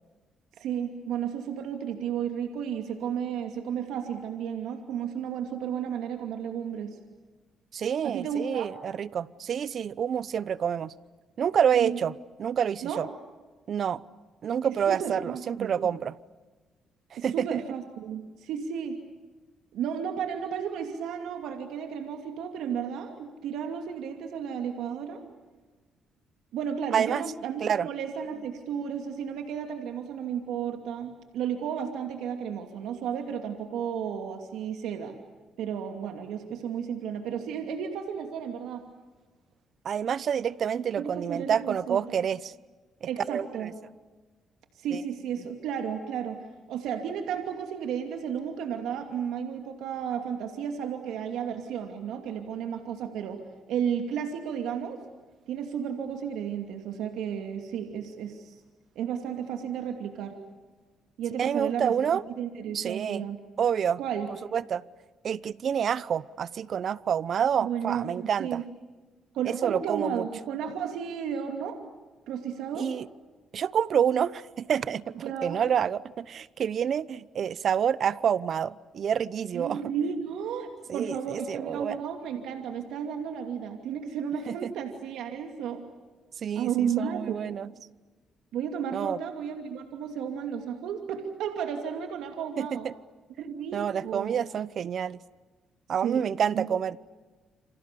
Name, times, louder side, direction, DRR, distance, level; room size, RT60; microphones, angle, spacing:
voice 1, 0.6-7.0 8.0-8.7 11.7-12.0 12.8-13.1 14.6-15.9 17.2-19.0 19.7-25.2 26.5-35.2 35.6-38.8 41.0-42.0 43.1-43.7 44.8-46.4 46.7-53.4 53.7-55.0 55.5-58.6 59.0-60.4 61.2-63.4 64.0-64.3 67.6-68.6 69.3-71.8 72.3-72.9 75.2-75.6 79.5-85.8 86.6-87.6 88.5-92.9 93.4-94.3 96.0-96.2 96.5-96.7, right 8 dB, 85° right, 5 dB, 2.6 m, -33 dB
voice 2, 7.7-10.9 11.4-12.1 12.4-13.1 13.7-14.0 14.4-16.1 17.2-17.6 26.9-27.2 27.6-27.9 39.8-42.5 43.3-43.7 44.9-45.0 61.4-62.2 62.7-63.2 63.6-64.0 64.5-64.8 65.2-68.6 69.5-70.2 72.8-73.1 73.5-79.8 80.9-82.0 84.5-84.7 86.4-87.7 88.9-89.2 92.6-92.9 93.7-95.2 95.9-97.0, right 8 dB, 60° right, 19 dB, 0.8 m, -28 dB
29.0 x 26.5 x 6.9 m, 1.3 s
cardioid pair, 90°, 0 cm